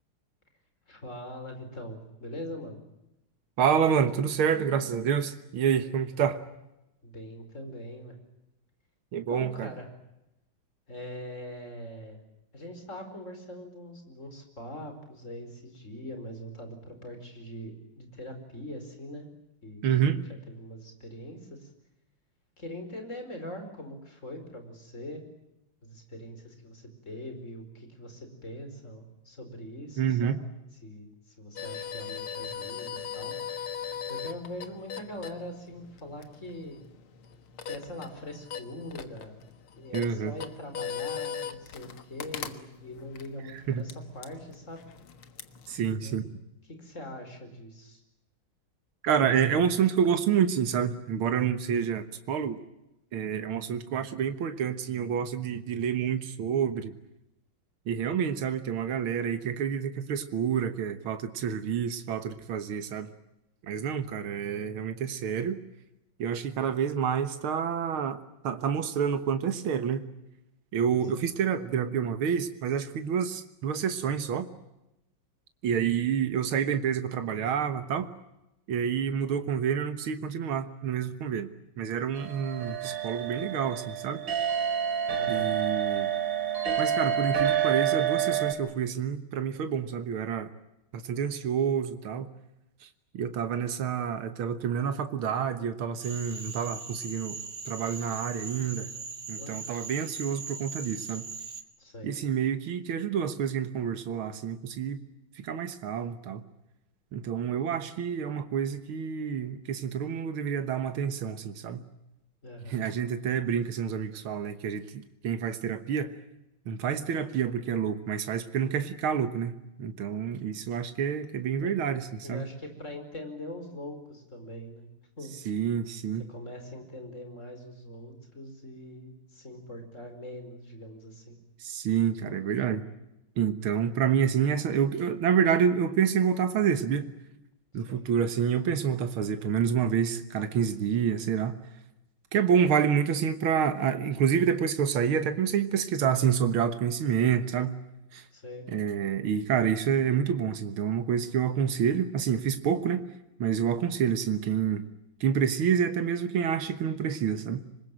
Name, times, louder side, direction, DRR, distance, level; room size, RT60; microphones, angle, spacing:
voice 1, 0.9-2.8 7.0-8.2 9.3-9.9 10.9-12.2 12.5-19.3 19.6-20.2 20.5-21.7 22.6-25.2 25.8-30.5 30.8-33.3 34.1-36.8 37.7-39.5 39.8-44.9 46.0-46.2 46.7-48.0 71.1-71.3 85.2-85.5 99.4-99.7 101.8-102.1 112.4-112.9 121.6-121.7 122.2-124.9 125.2-125.3 126.3-131.4 137.7-138.1 148.3-148.7, left 1 dB, 35° left, 6 dB, 5.1 m, -42 dB
voice 2, 3.6-6.4 9.1-9.7 19.8-20.2 30.0-30.4 39.9-40.3 43.5-43.9 45.7-46.3 49.0-52.6 53.1-56.9 57.9-63.1 63.6-65.6 66.2-68.2 68.4-70.1 70.7-74.5 75.6-78.1 78.7-81.5 81.8-84.2 85.3-86.1 86.8-90.5 90.9-92.3 92.8-92.9 93.1-97.4 97.7-98.9 99.3-101.3 102.0-105.0 105.4-106.4 107.1-111.8 112.7-116.1 116.7-122.5 125.5-126.3 131.6-132.8 133.4-137.1 137.7-141.6 142.3-147.8 148.1-148.3 148.7-153.1 153.4-154.8 155.2-157.6, right 8 dB, 85° right, 9 dB, 2.2 m, -28 dB
sound 1, 31.6-46.0, left 7 dB, 85° left, 2.4 m, -40 dB
sound 2, 82.2-88.5, right 9 dB, 65° right, 3.0 m, -28 dB
Cricket / Frog, 96.0-101.6, right 4 dB, 35° right, 1.8 m, -40 dB
25.5 x 22.0 x 8.9 m, 0.92 s
omnidirectional pair, 2.3 m